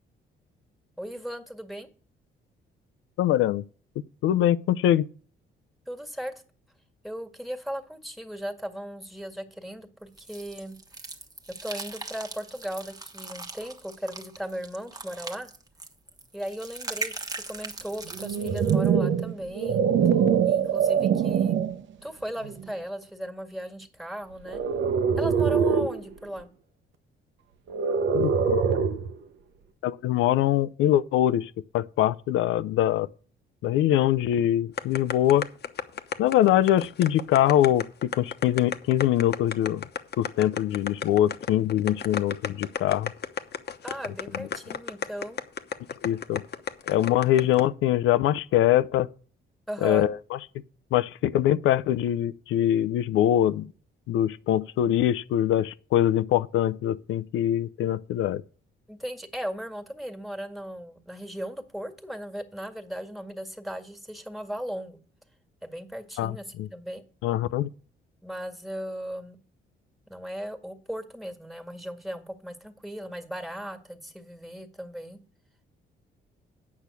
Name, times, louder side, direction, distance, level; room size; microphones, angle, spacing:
voice 1, 1.0-1.9 5.9-6.3 7.0-10.8 11.5-15.5 16.3-19.9 20.5-21.6 22.0-24.6 25.2-26.5 43.8-45.4 49.7-50.1 58.9-65.0 65.6-67.0 68.2-69.4 70.1-75.2, equal, ahead, 1.8 m, -37 dB
voice 2, 3.2-3.6 4.2-5.1 28.1-28.6 29.8-33.1 33.6-35.5 36.2-39.8 40.2-43.1 44.4-44.5 46.0-46.4 46.9-49.1 49.8-50.2 50.9-53.7 54.1-58.4 66.2-66.7 67.2-67.7, left 12 dB, 85° left, 0.6 m, -23 dB
sound 1, 10.2-18.9, right 3 dB, 20° right, 1.2 m, -40 dB
sound 2, 18.1-21.8 22.4-22.7 24.5-26.0 27.7-29.1, right 7 dB, 70° right, 0.9 m, -23 dB
sound 3, 34.8-47.6, left 7 dB, 55° left, 1.0 m, -32 dB
8.6 x 6.0 x 8.2 m
cardioid pair, 90°, 20 cm